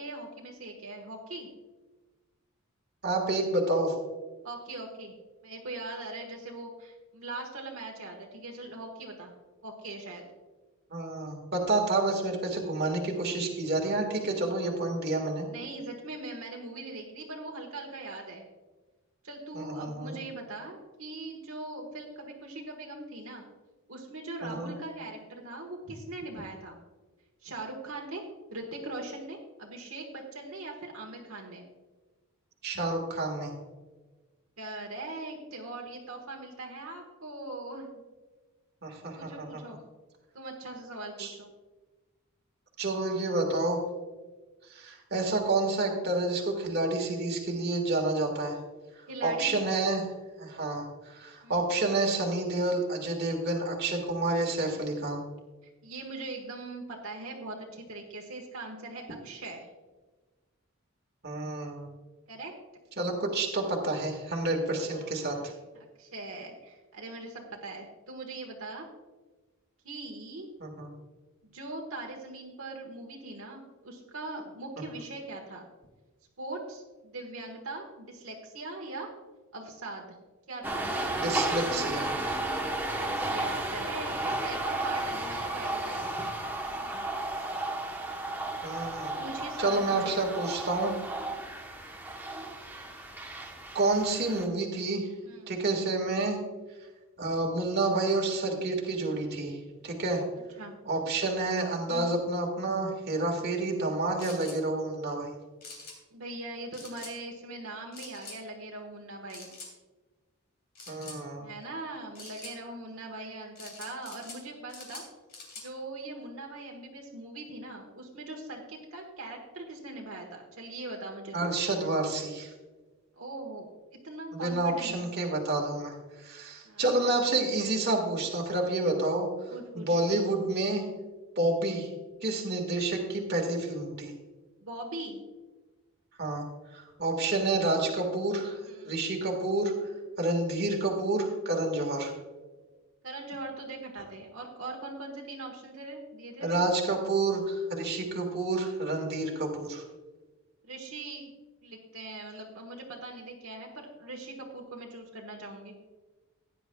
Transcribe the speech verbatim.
ये हॉकी में से एक है, हॉकी। आप एक बताओ। हॉकी हॉकी मेरे को याद आ रहा है, जैसे वो लास्ट वाला मैच याद है। ठीक है चल हॉकी बता, हॉकी है शायद। हाँ पता था, बस मेरे को ऐसे घुमाने की कोशिश की जा रही है। हाँ, ठीक है चलो, ये पॉइंट दिया मैंने। नहीं सच में मैं मैंने मूवी नहीं देखी थी, पर वो हल्का हल्का याद है। चल तू हम्म अब हम्म मुझे ये बता कि जो फिल्म कभी खुशी कभी गम थी ना, उसमें जो हम्म राहुल हम्म। का कैरेक्टर था वो किसने निभाया था? शाहरुख खान ने, ऋतिक रोशन ने, अभिषेक बच्चन ने, या फिर आमिर खान ने? शाहरुख खान ने। करेक्ट, और ये तोहफा मिलता है आपको। पूछो पूछो, तुम अच्छा सा सवाल पूछो। चलो ये बताओ, ऐसा कौन सा एक्टर है जिसको खिलाड़ी सीरीज के लिए जाना जाता है? खिलाड़ी। ऑप्शन है, हाँ, हम्म ऑप्शन है सनी देओल, अजय देवगन, अक्षय कुमार या सैफ अली खान। ये मुझे एकदम पता है बहुत अच्छी तरीके से, इसका आंसर है अक्षय। हम्म। करेक्ट। चलो कुछ तो पता है, हंड्रेड परसेंट के साथ। अक्षय। अरे मुझे सब पता है। तू मुझे ये बता कि हम्म जो तारे जमीन पर मूवी थी ना, उसका मुख्य हम्म। विषय क्या था? स्पोर्ट्स, दिव्यांगता, डिसलेक्सिया, या अवसाद? क्या था? डिसलेक्सिया। Dyslexia correct. ये बहुत हार्ड था, ये मैंने पढ़ा हुआ है। हम्म। पूछिए चलो सवाल मैं आपसे पूछिए। पूछता हूँ, कौन सी मूवी थी, हम्म ठीक है, इसे में अ, मुन्ना भाई और सर्किट की जोड़ी थी, ठीक है। अच्छा। ऑप्शन है हम्म अंदाज अपना अपना, हेरा फेरी, धमाल या लगे रहो मुन्ना भाई। भैया ये तो तुम्हारे इसमें नाम में ही आ गया, लगे रहो मुन्ना भाई। हम्म है ना? लगे रहो मुन्ना भाई आंसर था। और मुझे एक बात बता, जो ये मुन्ना भाई एमबीबीएस मूवी थी ना, उसमें जो सर्किट का कैरेक्टर किसने निभाया था? चल ये बता मुझे तू। अरशद वारसी। ओहो, इतना बिना ऑप्शन कॉन्फिडेंस। के बता दूं मैं। चलो हाँ। मैं आपसे एक इजी सा पूछता हूँ, फिर आप ये बताओ, पूछ पूछ। बॉलीवुड में बॉबी किस निर्देशक की पहली फिल्म थी? बॉबी। हाँ, ऑप्शन है राज कपूर, हम्म ऋषि कपूर, रणधीर कपूर, करण जौहर। करण जौहर तो देख हटा दे, और और कौन कौन से तीन ऑप्शन थे दिए थे? राज कपूर, ऋषि कपूर, रणधीर कपूर। ऋषि लिखते हैं, मतलब अब मुझे पता नहीं थे क्या है, पर ऋषि कपूर को मैं चूज करना चाहूंगी।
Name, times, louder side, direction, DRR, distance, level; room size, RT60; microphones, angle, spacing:
voice 1, 0.0-1.5 4.4-5.1 5.4-9.3 9.6-10.3 15.5-18.4 19.2-23.4 23.9-26.8 27.4-28.2 28.5-31.7 34.6-38.0 39.1-39.8 40.3-41.5 49.1-49.6 51.4-51.6 55.8-59.7 62.3-62.5 64.8-65.4 66.0-68.9 69.8-70.5 71.4-75.7 76.4-79.1 79.5-80.2 80.5-80.9 82.7-86.0 86.6-87.1 89.2-90.2 95.2-95.6 100.6-100.8 101.9-102.1 106.1-109.5 111.4-115.0 115.6-121.5 123.2-123.7 124.0-125.0 126.6-126.8 129.5-130.0 134.6-135.2 138.6-139.0 143.0-146.6 150.6-151.3 151.6-155.7, right 2 dB, 75° right, 0 dB, 1.4 m, -41 dB
voice 2, 3.0-3.9 10.9-15.5 19.5-20.2 24.4-24.7 32.6-33.5 38.8-39.4 41.2-41.3 42.8-43.8 44.7-48.5 49.2-50.0 50.4-55.2 61.2-61.9 63.0-65.5 70.6-70.9 81.2-82.1 88.6-89.1 89.6-90.9 93.7-95.1 95.5-96.4 97.2-99.6 99.8-100.2 100.9-105.4 110.9-111.5 121.3-122.5 124.3-129.3 129.7-130.8 131.3-131.9 132.2-134.1 136.2-136.4 136.7-138.6 138.8-142.1 146.4-149.8, right 2 dB, 50° right, 1 dB, 1.7 m, -29 dB
sound 1, 80.6-94.5, right 2 dB, 10° right, 0.9 m, -33 dB
sound 2, 104.2-104.6 105.6-106.0 106.7-107.1 107.9-108.4 109.3-109.7 110.7-111.2 112.1-112.5 113.6-114.4 114.7-115.7, left 3 dB, 45° left, 2.9 m, -45 dB
16.0 x 10.0 x 2.3 m, 1.3 s
head